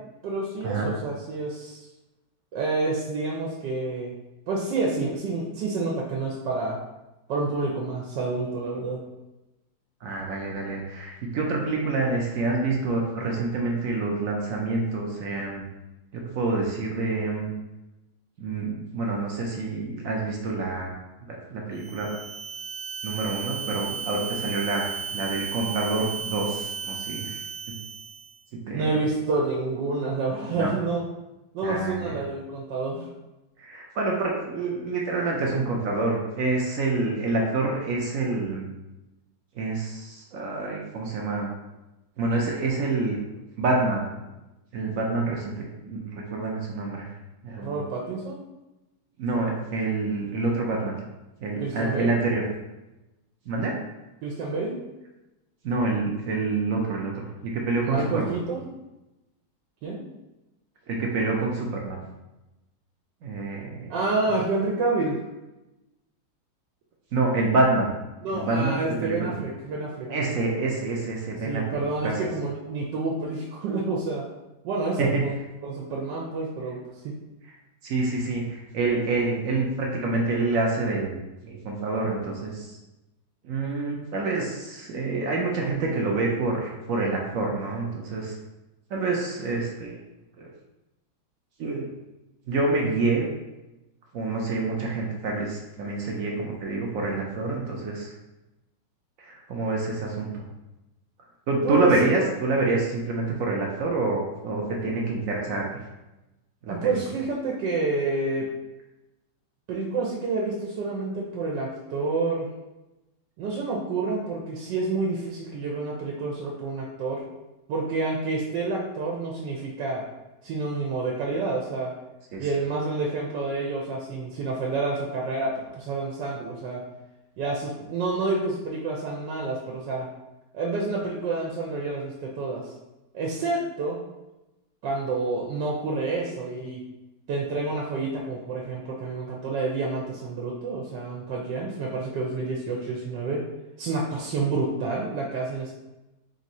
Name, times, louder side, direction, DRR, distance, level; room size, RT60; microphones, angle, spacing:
voice 1, 0.2-1.9 2.5-4.2 4.5-6.8 7.3-9.0 28.7-31.0 31.5-33.1 47.6-48.4 51.6-52.1 54.2-54.8 57.9-58.7 59.8-60.0 63.9-65.2 68.2-70.1 71.4-74.3 74.6-75.3 75.6-76.8 77.0-77.1 101.6-101.9 106.7-108.5 109.7-112.5 113.4-117.2 117.7-120.0 120.4-121.9 122.4-126.8 127.4-130.1 130.5-132.7 133.1-134.0 134.8-136.8 137.3-143.4 143.8-145.7, right 3 dB, 85° right, -2 dB, 1.3 m, -28 dB
voice 2, 10.0-15.7 16.1-17.5 18.4-20.9 21.3-22.1 23.0-27.4 28.7-29.0 30.5-30.8 31.6-32.1 33.6-38.7 39.5-41.5 42.2-43.2 43.6-44.1 44.7-47.1 47.4-47.8 49.2-51.0 51.4-52.4 53.5-53.7 55.6-58.3 60.9-62.0 63.2-64.0 67.1-67.9 68.3-69.3 70.1-72.2 75.0-75.2 77.8-82.8 83.4-88.4 88.9-90.0 90.4-90.5 91.6-91.9 92.5-93.3 94.1-98.1 99.2-100.5 101.5-105.6 106.6-107.0 122.3-122.5, right 3 dB, 65° right, -1 dB, 0.9 m, -27 dB
sound 1, 21.8-28.4, right 7 dB, 35° right, 0.7 m, -35 dB
3.6 x 2.5 x 4.1 m, 0.99 s
omnidirectional pair, 1.9 m